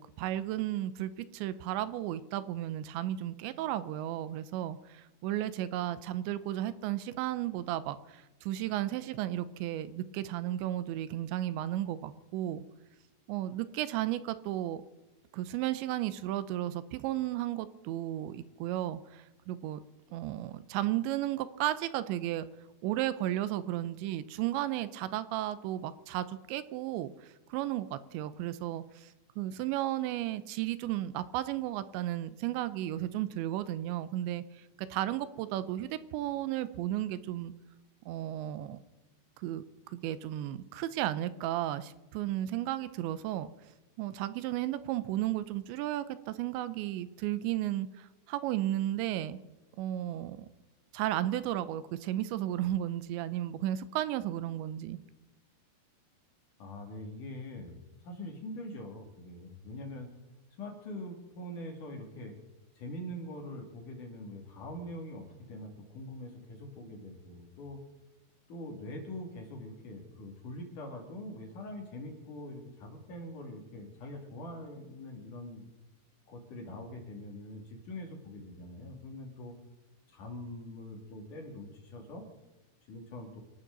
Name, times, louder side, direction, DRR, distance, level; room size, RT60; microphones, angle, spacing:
voice 1, 0.0-12.7 13.3-14.8 15.3-19.8 20.1-22.5 22.8-37.5 38.1-38.8 39.4-43.5 44.0-49.4 49.8-50.5 50.9-55.0, right 13 dB, 80° right, 14 dB, 2.9 m, -34 dB
voice 2, 56.6-57.7 58.0-60.1 60.6-62.4 62.8-67.8 68.5-75.7 76.3-79.5 80.1-82.3 82.9-83.4, left 1 dB, 50° left, 2 dB, 3.6 m, -43 dB
27.5 x 12.5 x 4.0 m, 1.0 s
omnidirectional pair, 5.2 m